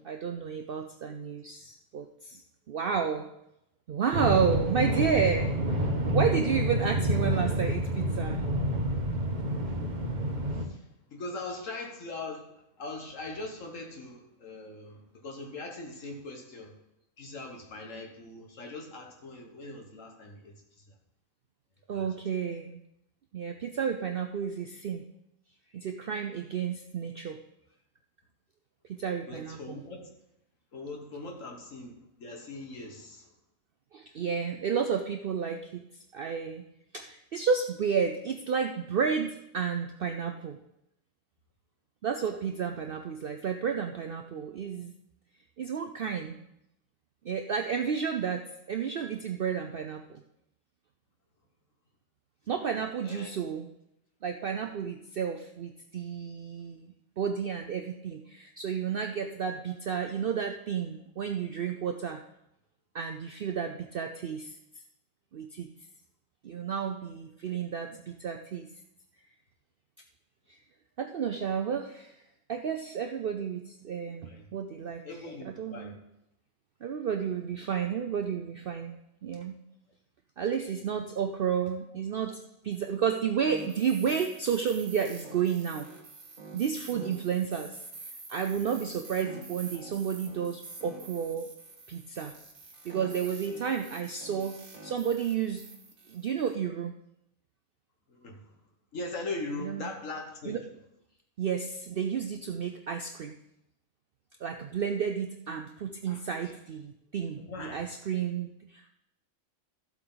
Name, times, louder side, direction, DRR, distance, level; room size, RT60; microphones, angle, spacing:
voice 1, 0.0-2.4 2.7-3.3 3.9-5.5 6.1-8.4 21.9-22.8 23.3-25.0 25.7-27.4 28.9-29.8 33.9-35.8 36.1-36.7 36.9-40.6 42.0-44.9 45.6-46.4 47.2-50.0 52.5-53.7 54.2-62.2 62.9-64.6 65.3-65.7 66.4-68.7 71.0-72.1 72.5-75.0 75.4-75.9 76.8-79.0 79.2-79.6 80.4-85.9 86.5-87.8 88.3-91.5 91.9-92.3 92.8-95.7 96.1-96.9 99.6-99.9 100.5-100.6 101.4-103.4 104.4-108.9, right 7 dB, 55° right, 4 dB, 0.7 m, -31 dB
sound 1, 4.1-10.7, right 1 dB, 35° right, 1.2 m, -28 dB
voice 2, 9.6-12.5 12.8-16.7 17.2-20.5 21.9-22.1 29.3-30.1 30.7-33.3 53.0-53.3 74.2-74.5 75.0-76.0 98.1-98.4 98.9-100.6 106.1-106.2 107.4-107.8, left 2 dB, 70° left, 2 dB, 1.6 m, -41 dB
sound 2, 83.5-96.5, right 3 dB, 80° right, 1.9 m, -47 dB
13.0 x 7.9 x 3.9 m, 0.83 s
omnidirectional pair, 1.4 m